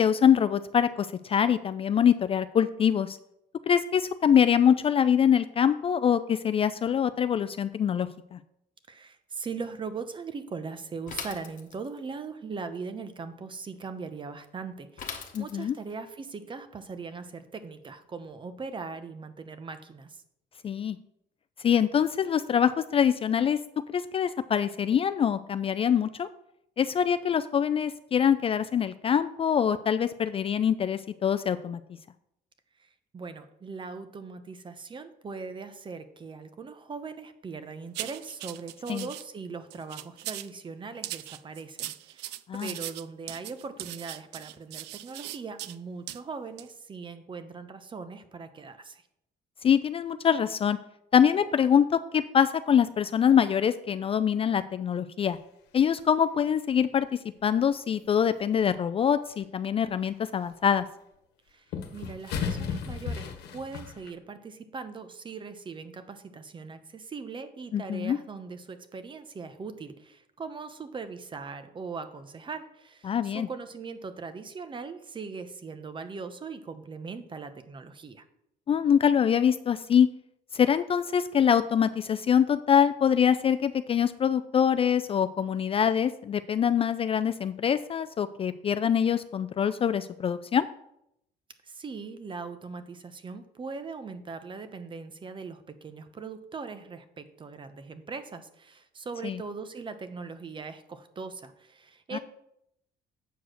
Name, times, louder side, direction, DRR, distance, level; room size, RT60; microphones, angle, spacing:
voice 1, 0.0-3.2 3.7-8.4 15.3-15.8 20.6-21.0 21.6-23.6 23.9-26.3 26.8-31.8 38.9-39.1 42.5-42.8 49.6-50.8 51.1-55.4 55.7-57.1 57.4-60.8 67.7-68.2 73.0-73.5 78.7-80.1 80.5-90.6 99.2-99.4 102.1-102.2, left 8 dB, 35° left, 12 dB, 0.4 m, -24 dB
voice 2, 8.9-20.2 32.8-42.3 42.6-49.0 61.5-61.6 61.9-78.2 91.6-102.2, right 4 dB, 30° right, 10 dB, 0.9 m, -40 dB
Bicycle / Mechanisms, 11.1-12.1 15.0-15.9, left 7 dB, 50° left, 1.2 m, -40 dB
sound 1, 37.9-39.2 39.7-40.5 41.0-45.8 46.1-46.2 46.6-46.7, right 15 dB, 85° right, 0.4 m, -39 dB
sound 2, 55.3-55.4 58.6-58.7 60.7-60.8 61.7-64.1, left 6 dB, 80° left, 1.2 m, -34 dB
7.9 x 4.8 x 6.4 m, 0.78 s
cardioid pair, 110°, 17 cm